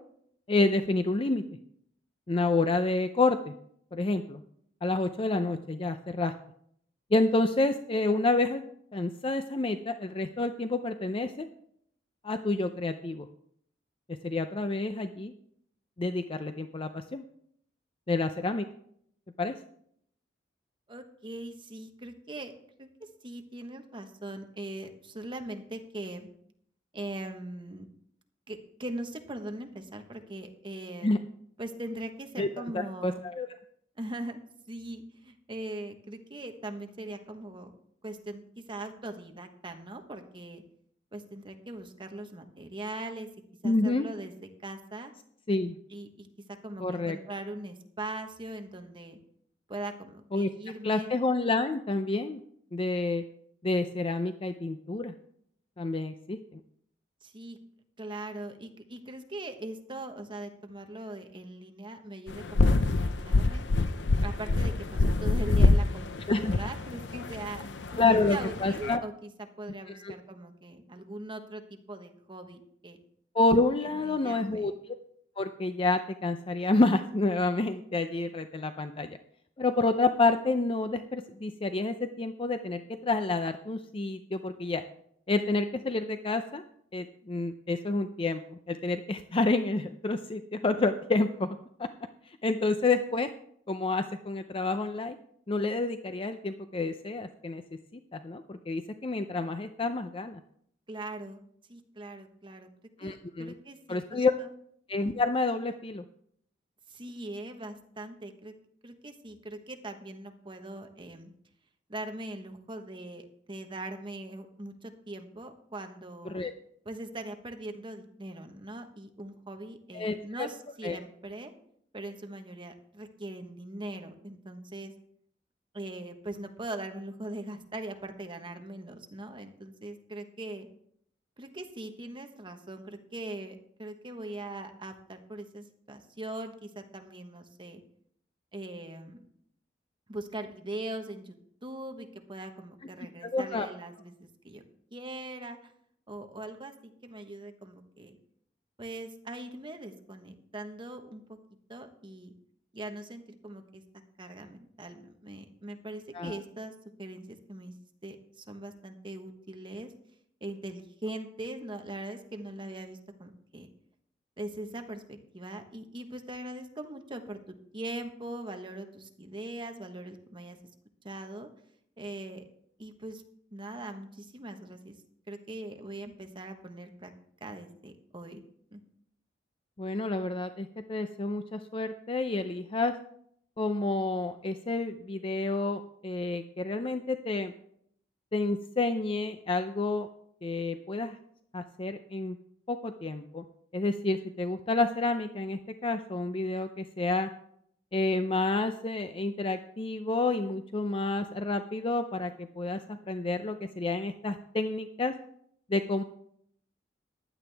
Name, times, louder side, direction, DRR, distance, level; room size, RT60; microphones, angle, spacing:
voice 1, 0.5-1.4 2.3-3.5 3.9-4.4 4.8-6.3 7.1-8.6 8.9-11.5 12.2-13.3 14.2-15.3 16.0-17.2 18.1-18.7 19.4-19.5 31.0-31.2 32.4-32.5 32.7-33.5 43.6-44.1 45.5-45.7 46.8-47.2 50.3-50.5 50.8-52.4 52.7-53.2 53.6-55.1 55.8-56.6 66.3-66.7 68.0-69.0 70.0-70.1 73.3-74.7 75.4-79.2 79.6-84.8 85.3-86.6 86.9-91.6 92.4-93.3 93.7-95.2 95.5-97.6 98.1-100.4 103.0-103.5 103.9-104.3 104.9-106.0 116.3-116.5 119.9-120.5 120.8-121.0 143.2-143.7 156.1-156.4 179.8-182.9 183.6-187.5 188.3-190.1 190.4-191.2 191.5-192.4 192.7-193.4 193.7-197.3 197.9-205.1 205.7-206.0, left 3 dB, 30° left, 9 dB, 0.5 m, -29 dB
voice 2, 20.9-22.5 22.8-26.3 26.9-27.9 28.5-31.1 31.6-33.2 34.0-34.4 34.7-37.7 38.0-40.6 41.1-43.3 43.6-44.3 44.6-45.1 45.9-46.3 46.6-49.2 49.7-51.1 57.2-57.6 58.0-62.9 63.2-63.6 64.2-68.0 68.3-73.0 73.9-74.7 100.9-101.4 101.7-102.7 103.0-104.5 106.9-108.5 108.8-111.3 111.9-116.5 116.8-121.5 121.9-124.9 125.7-130.7 131.4-137.8 138.5-139.2 140.1-141.3 141.6-144.6 144.9-145.7 146.1-148.2 148.8-151.4 151.7-152.3 152.7-153.8 154.2-157.7 158.0-159.9 160.4-163.7 164.4-167.4 167.7-170.6 171.0-171.5 172.0-172.5 172.8-173.2 173.5-175.0 175.3-177.1 177.4-178.4 178.7-178.8, right 1 dB, 30° right, 6 dB, 1.2 m, -41 dB
sound 1, 62.3-69.0, left 2 dB, 75° left, 0.7 m, -26 dB
15.5 x 11.0 x 3.4 m, 0.67 s
head